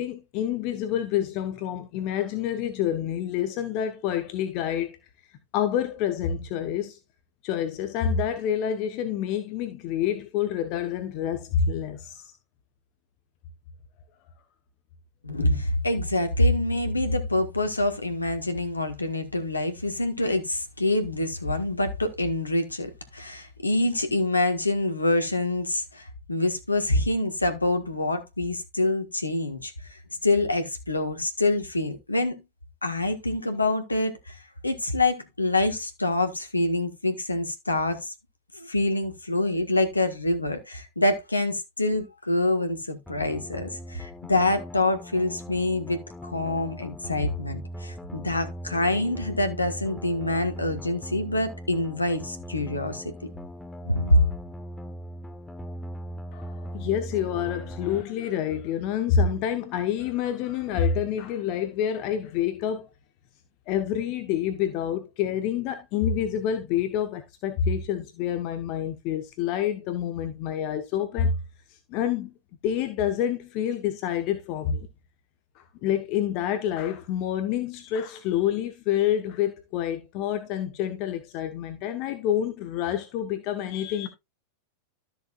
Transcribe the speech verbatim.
invisible wisdom from imaginary journey, lesson that quietly guide our present choice choices, and that realization make me grateful rather than restless. Exactly. Maybe the purpose of imagining alternative life isn't to escape this one, but to enrich it. Each imagined versions whispers hints about what we still change, still explore, still feel. When I think about it, it's like life stops feeling fixed and starts feeling fluid like a river that can still curve and surprise us. That thought fills me with calm excitement. The kind that doesn't demand urgency but invites curiosity. Yes, you are absolutely right. You know, and sometimes I imagine an alternative life where I wake up every day without carrying the invisible weight of expectations, where my mind feels light the moment my eyes open and day doesn't feel decided for me. Like in that life, morning stress slowly filled with quiet thoughts and gentle excitement, and I don't rush to become anything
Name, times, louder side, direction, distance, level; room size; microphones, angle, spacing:
voice 1, 0.0-5.0 5.5-7.0 7.4-12.3 56.3-62.9 63.7-71.4 71.9-72.3 72.6-74.9 75.8-84.1, left 9 dB, 45° left, 1.2 m, -27 dB
voice 2, 15.2-32.4 32.8-38.1 38.5-53.0 53.8-54.3, left 2 dB, 80° left, 1.6 m, -26 dB
sound 1, 43.1-58.0, equal, 5° left, 0.7 m, -39 dB
13.0 x 6.8 x 2.5 m
figure-of-eight pair, 90°, 0 cm